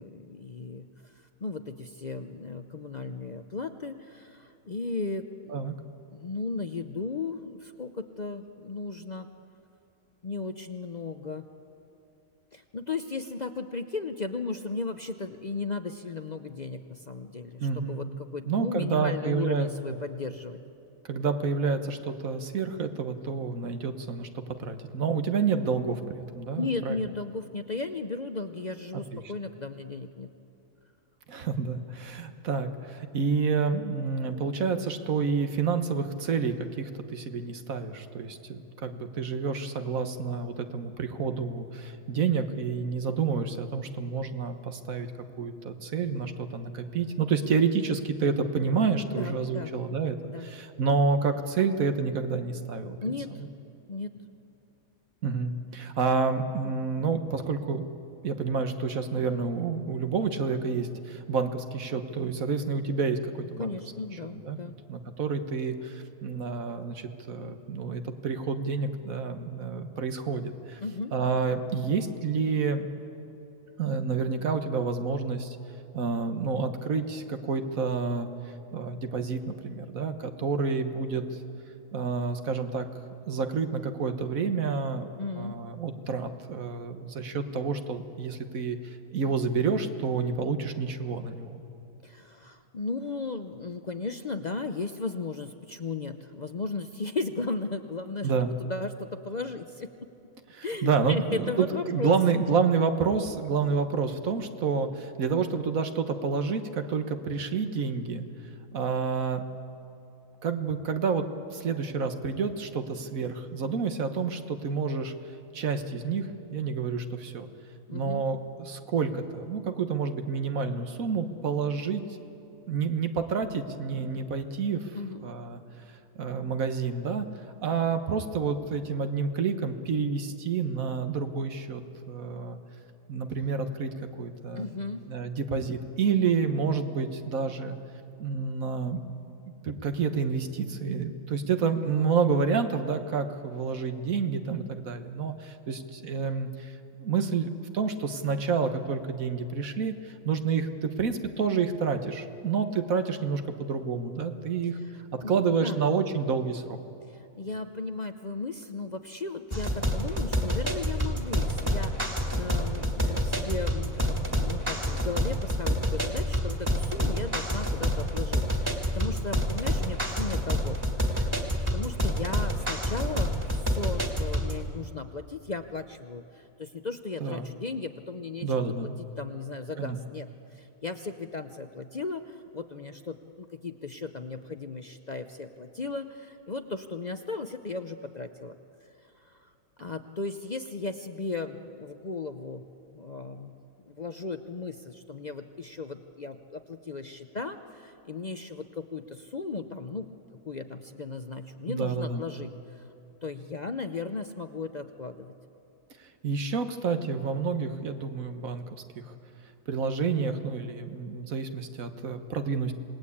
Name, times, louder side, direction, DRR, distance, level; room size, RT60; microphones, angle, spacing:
voice 1, 0.0-5.6 6.1-9.3 10.2-11.5 12.5-20.6 26.6-30.3 49.1-49.7 50.2-50.5 53.0-53.4 53.9-54.1 63.3-64.8 70.8-71.1 85.2-85.6 92.0-98.3 98.6-100.1 100.6-102.1 117.9-118.2 124.9-125.3 134.6-135.0 154.8-155.8 157.1-178.9 179.2-188.6 188.8-189.5 189.8-193.5 193.9-200.1 200.4-202.9 203.2-205.4, left 3 dB, 40° left, 8 dB, 0.7 m, -36 dB
voice 2, 17.6-18.1 18.4-20.0 21.1-27.0 28.9-29.2 31.3-45.1 45.4-53.1 55.2-57.8 58.2-63.7 64.2-64.6 64.9-70.8 71.1-72.9 73.8-75.6 75.9-78.3 78.7-81.4 81.9-82.9 83.3-85.1 85.4-88.8 89.1-91.6 98.2-98.5 100.5-108.2 108.7-109.4 110.4-115.1 115.5-117.5 117.9-122.0 122.7-124.9 125.2-125.6 126.1-127.3 127.6-132.6 133.1-134.7 135.1-137.8 138.2-139.0 139.6-146.7 147.0-154.8 155.3-156.8 177.2-177.5 178.4-178.9 179.8-180.0 201.7-202.2 206.2-208.6 208.9-209.1 209.7-212.7, right 5 dB, 75° right, 8 dB, 1.7 m, -29 dB
sound 1, 159.5-174.6, equal, 15° right, 2.3 m, -28 dB
27.0 x 19.5 x 8.5 m, 2.8 s
omnidirectional pair, 1.5 m